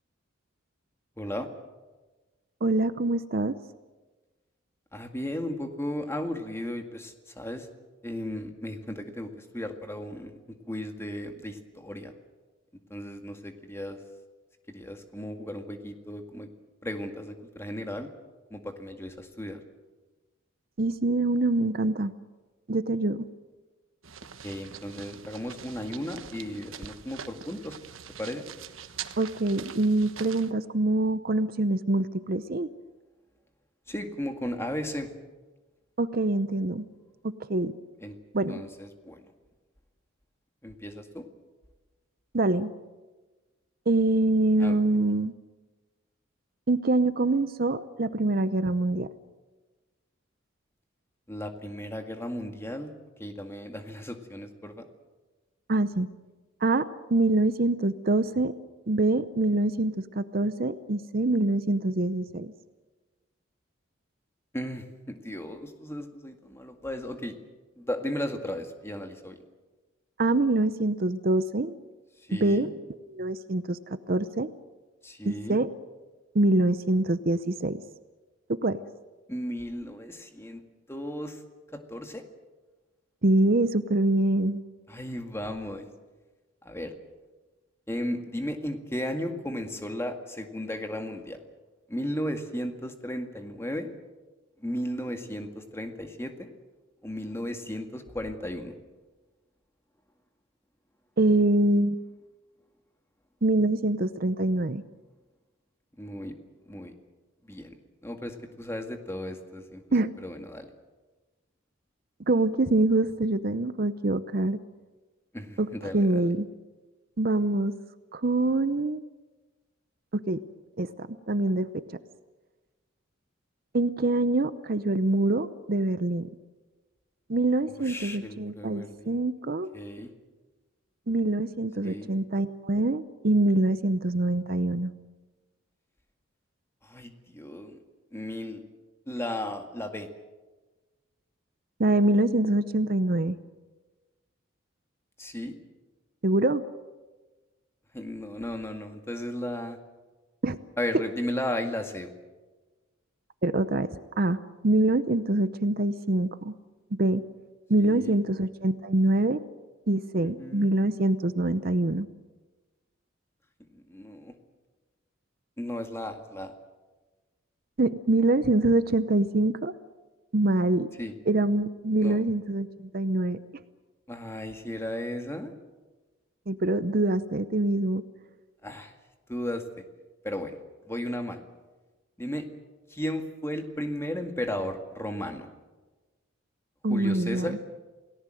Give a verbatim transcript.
Hola. Hola, ¿cómo estás? Ah, bien, un poco aburrido y pues, ¿sabes? Em, me di cuenta que tengo que estudiar para un, un quiz de, de historia. Entonces, no sé, querías, si querías como jugar un jueguito, como de preguntas de cultura general, como para que me ayudes a estudiar. Sí, sí, de una me encanta. Yo te ayudo. Ok, entonces hagamos una y una y hacemos como por puntos, ¿te parece? Ok, y preguntas como con opciones múltiples, ¿sí? Sí, como con A B C. Ok, entiendo. Ok, bueno, Entonces, bueno, ¿empiezas tú? dale. Ah, Em, ¿En qué año comenzó la Primera Guerra Mundial? la Primera Guerra Mundial. Ok, dame, dame las opciones, porfa. Ah, sí. A, mil novecientos doce, B, mil novecientos catorce y C, mil novecientos dieciséis. Mm, Dios, tú sabes que soy tan malo para eso. Ok, da- dímelas otra vez y analizo bien. A, mil novecientos doce, B, Sí, mil novecientos catorce y C, sí. mil novecientos dieciséis. Tú puedes. Mil novecientos catorce. Sí, súper bien. Ahí vamos. A ver, em, dime en qué año comenzó la Segunda Guerra Mundial. Mil novecientos treinta y nueve, mil novecientos treinta y siete o mil novecientos cuarenta y uno. En mil novecientos treinta y nueve. Muy, muy bien. No, pero es que tú sabes de todo esto, es injusto, pero bueno, dale. ¿Cómo que es injusto? Yo también me puedo equivocar. Ok, Dale, dale. vamos con... Ok, esta, también de fechas. ¿En qué año cayó el muro de Berlín? Mil novecientos Ush, el muro de ochenta y Berlín. Ok, cinco, mil novecientos sí. ochenta y nueve y mil novecientos noventa y uno. Ay, Dios. Mil. La, la B. La de mil novecientos ochenta y nueve. Sí. ¿Seguro? Ay, no, no, no, no. Entonces la. A ver, re- dime la A y la C. Pero otra vez. A, mil novecientos ochenta y cinco. B, mil Sí. novecientos ochenta y nueve y C, Ujú. mil novecientos noventa y uno. No. No es la A, es la A. mil novecientos ochenta y cinco, mal. Sí. Era mil No. novecientos ochenta y nueve. Ay, si era esa. Sí, pero dudaste de ti mismo. Ay, tú dudaste. Pero bueno, voy una mal. Dime, ¿quién fue el primer emperador romano? Oh ¿Julio my God. César?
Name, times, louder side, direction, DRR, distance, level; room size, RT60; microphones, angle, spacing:
voice 1, 1.2-1.5 4.9-7.7 8.0-10.3 10.7-12.1 12.9-14.0 14.7-16.5 16.8-18.1 18.5-19.6 24.4-27.8 28.2-28.4 33.9-35.1 38.0-38.2 38.5-39.2 40.6-41.2 44.6-44.8 51.3-52.9 53.2-54.9 64.5-67.4 67.8-69.4 72.3-72.7 75.0-75.6 79.3-80.6 80.9-81.4 81.7-82.2 84.9-85.9 86.6-86.9 87.9-91.4 91.9-93.9 94.6-96.5 97.0-98.7 106.0-106.3 106.7-106.9 107.4-107.7 108.0-109.8 110.2-110.7 115.3-116.3 127.8-129.2 129.7-130.1 131.8-132.1 136.8-137.8 138.1-138.6 139.1-140.1 145.2-145.6 147.9-149.8 150.8-152.1 157.8-158.2 160.2-160.7 163.6-164.3 165.6-166.5 171.0-171.1 172.0-172.2 174.1-175.5 178.6-178.9 179.3-179.6 180.2-180.6 180.9-181.4 182.2-182.5 182.9-185.5 186.9-187.5, left 1 dB, 15° left, 5 dB, 2.0 m, -35 dB
voice 2, 2.6-3.5 20.8-22.1 22.7-23.3 29.2-32.7 36.0-36.9 37.2-37.7 38.3-38.6 42.3-42.7 43.9-45.3 46.7-49.1 55.7-56.1 56.6-58.5 58.9-62.5 70.2-71.7 72.4-72.7 73.1-74.5 75.3-75.7 76.3-77.8 78.5-78.8 83.2-84.6 101.2-102.0 103.4-104.8 109.9-110.1 112.3-114.6 115.6-115.7 115.9-116.5 117.2-117.7 118.1-119.0 120.1-120.4 120.8-121.7 123.7-126.3 127.3-129.7 131.1-134.9 141.8-143.4 146.2-146.6 150.4-150.6 153.4-154.4 154.6-156.5 156.9-157.2 157.7-159.4 159.9-162.1 167.8-169.7 170.3-170.9 171.3-173.4 176.5-178.0 186.8-187.6, right 2 dB, 45° right, 13 dB, 0.7 m, -25 dB
sound 1, 24.0-30.5, right 7 dB, 85° right, 1.3 m, -43 dB
28.5 x 18.5 x 7.8 m, 1.2 s
head